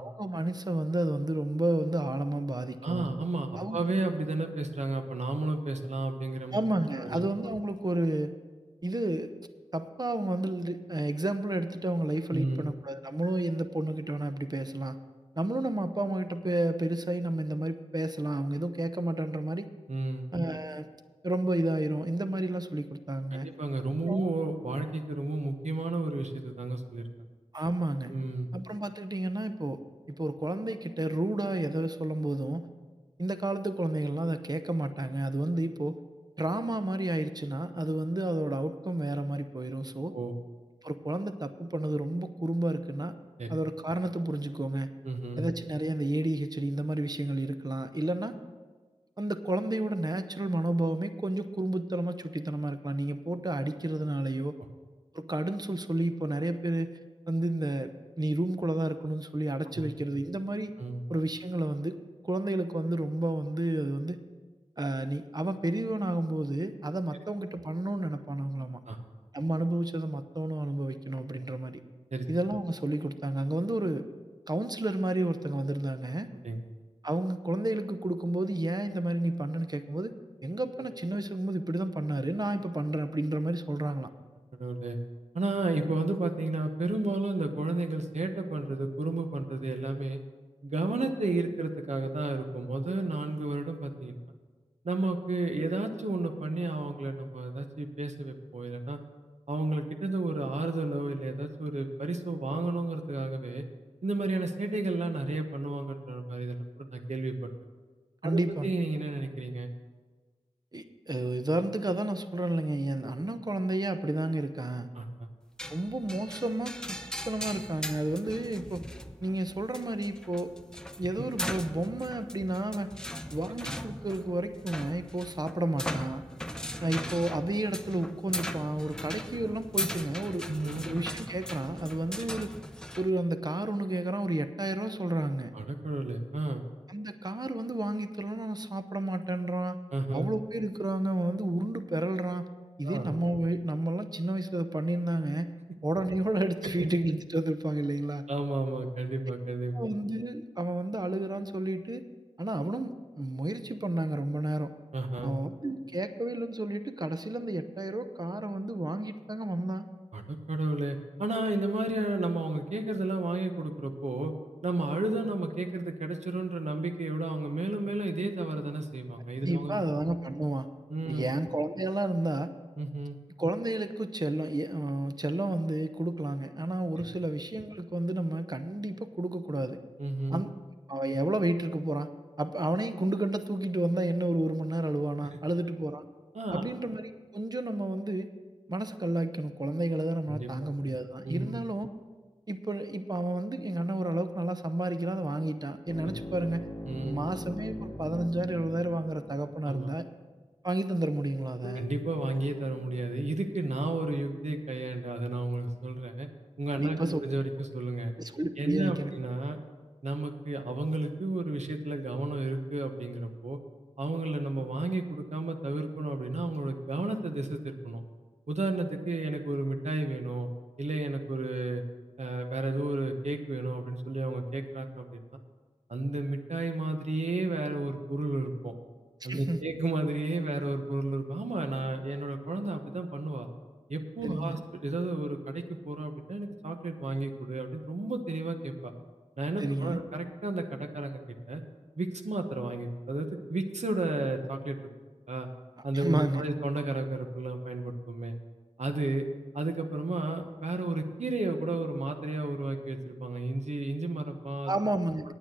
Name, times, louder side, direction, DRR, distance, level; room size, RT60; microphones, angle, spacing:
voice 1, 0.0-3.1 3.6-3.8 6.5-8.3 8.8-9.3 9.7-15.0 15.4-19.7 20.3-20.9 21.2-23.5 24.1-24.3 27.5-28.1 28.5-29.8 30.1-32.7 33.2-36.0 36.4-40.1 40.8-43.2 43.5-44.9 45.4-48.3 49.2-54.5 55.1-57.0 57.3-57.9 58.2-60.7 61.1-62.0 62.2-64.2 64.8-68.8 69.3-71.8 72.3-74.0 74.5-76.3 77.0-80.1 80.4-84.1 108.2-108.7 110.7-114.9 115.7-117.0 117.2-118.8 119.2-120.5 121.0-122.9 123.3-126.2 126.8-130.5 130.8-132.5 133.0-135.5 136.9-139.8 140.1-142.5 142.8-145.5 145.8-148.2 149.7-152.0 152.4-154.7 155.2-159.8 169.4-170.7 171.1-172.5 173.4-179.8 180.3-180.5 180.9-182.1 182.4-186.0 186.5-188.3 188.7-191.9 192.5-196.7 197.0-200.1 200.6-201.9 206.8-207.2 208.2-209.1 229.3-229.7 234.2-234.6 239.6-240.0 245.9-246.4 254.7-255.3, right 1 dB, 35° right, 10 dB, 0.8 m, -31 dB
voice 2, 2.8-6.6 7.0-7.5 12.3-12.6 19.9-20.3 23.3-27.1 28.1-28.5 40.1-40.3 43.4-43.5 45.0-45.4 60.8-61.0 68.9-69.0 72.1-72.3 76.4-76.6 84.5-85.0 85.3-90.2 90.6-94.2 94.8-99.0 99.5-103.6 104.0-107.5 108.2-109.7 113.0-113.1 114.9-115.3 130.5-130.9 132.2-132.4 135.5-136.6 139.9-140.3 142.8-143.1 146.8-146.9 148.3-149.8 154.9-155.3 160.1-164.3 164.6-169.8 170.9-171.3 172.8-173.2 180.0-180.4 186.3-186.6 190.3-190.7 191.2-191.6 196.0-196.1 196.9-197.2 199.7-199.9 201.8-206.3 206.6-208.1 208.6-209.6 210.0-213.6 214.0-218.0 218.5-220.5 220.8-221.8 222.2-225.2 225.9-228.7 229.2-233.5 233.9-238.9 239.4-241.2 241.5-241.6 242.0-244.8 245.3-245.5 245.8-248.3 248.8-249.3 249.5-254.7, right 2 dB, 75° right, 5 dB, 1.0 m, -32 dB
sound 1, 115.6-133.1, equal, 5° left, 0.7 m, -39 dB
sound 2, 195.9-199.8, left 1 dB, 25° left, 1.9 m, -40 dB
Bass guitar, 201.6-205.9, left 6 dB, 70° left, 0.9 m, -49 dB
9.1 x 8.8 x 6.2 m, 1.4 s
wide cardioid pair, 45°, 12 cm